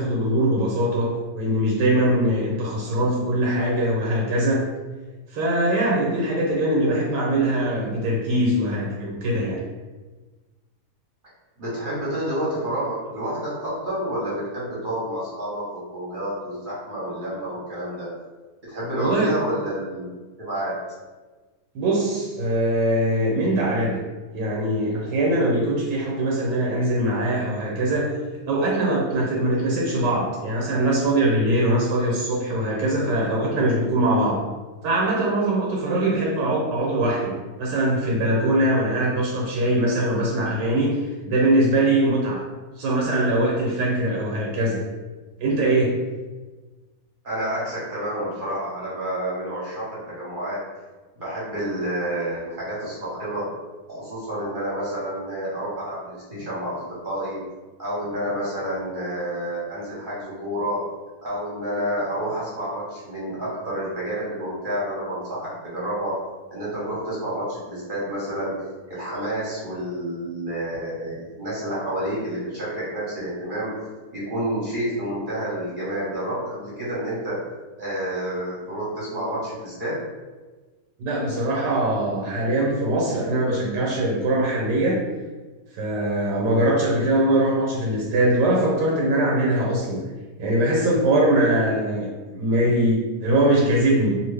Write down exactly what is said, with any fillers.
الأمور ببساطة، وإن مش دايمًا أنت خسران في كل حاجة وهكذا. فيعني دي الحاجات اللي أنا اللي باحب أعملها بتركيز وهك وكده يعني. بتحب تقضي وقت فراغك لوحدك أكتر والّا بتحب تقعد مع أصحابك والخروجات والزحمة واللمة والكلام ده؟ بتحب والله العُزلة والّا الاجتماعات؟ بُص، آآ من ده على ده، يعني أحيانًا ما بيكونش في حد مثلًا إن أنا أنزل معاه أو هكذا، أوقاتنا ما بت ما بتناسبش بعض، يعني مثلًا ناس فاضية بالليل وناس فاضية الصبح وهكذا، فأوقاتنا مش بتكون مع بعض. فعامةً معظم وقت فراغي باحب أقعد أقعده لوحدي، مثلًا في البلكونة وأنا قاعد باشرب شاي مثلًا وباسمع أغاني، ده بالنسبة لي متعة، خصوصًا مثلًا لو وقت الفجر أو هكذا. أنت إيه؟ أنا عكسك تمامًا بصراحة، أنا ب من عشاق التجمعات، باحب ال الحاجات الصاخبة، خصوصًا إن أنا مثلًا أروح ألعب بلاي ستيشن مع أصدقائي، أو إن أنا مثلًا أنزل حجز كورة، أو إن أنا أروح أسمع ماتش. من أكتر التجارب الممتعة اللي أنا بانصحك تجربها إن أنت تروح تسمع ماتش في الاستاد مثلًا. الحماس وال الناس اللي حواليك اللي بتشاركك نفس الاهتمام بيكون شيء في منتهى الجمال. جربت قبل كده ان انت آه تروح تسمع ماتش في الاستاد؟ لأ بصراحة حاليًا في مصر أنا ما باشجعش الكورة محلية، فما جربتش قبل كده ان انا اروح ماتش في الاستاد ولا فكرت ان انا اعملها اصلا. يعني بحس الحوار ما ما ي... اللي هو مش جاذبني.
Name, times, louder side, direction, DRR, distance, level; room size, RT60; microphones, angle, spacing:
voice 1, 0.0-4.7 5.3-9.6 19.0-19.3 21.7-24.0 24.3-28.1 28.5-34.4 34.8-42.5 42.8-44.8 45.4-46.1 81.0-85.0 85.7-90.0 90.4-94.2, right 1 dB, 80° right, -2 dB, 1.3 m, -22 dB
voice 2, 11.6-18.1 18.6-20.1 20.4-20.8 47.2-50.6 51.1-53.5 53.9-57.4 57.8-60.8 61.2-66.2 66.5-68.5 68.9-73.7 74.1-77.4 77.8-80.0, right 1 dB, 40° right, -8 dB, 0.9 m, -29 dB
2.8 x 2.6 x 3.3 m, 1.3 s
omnidirectional pair, 1.8 m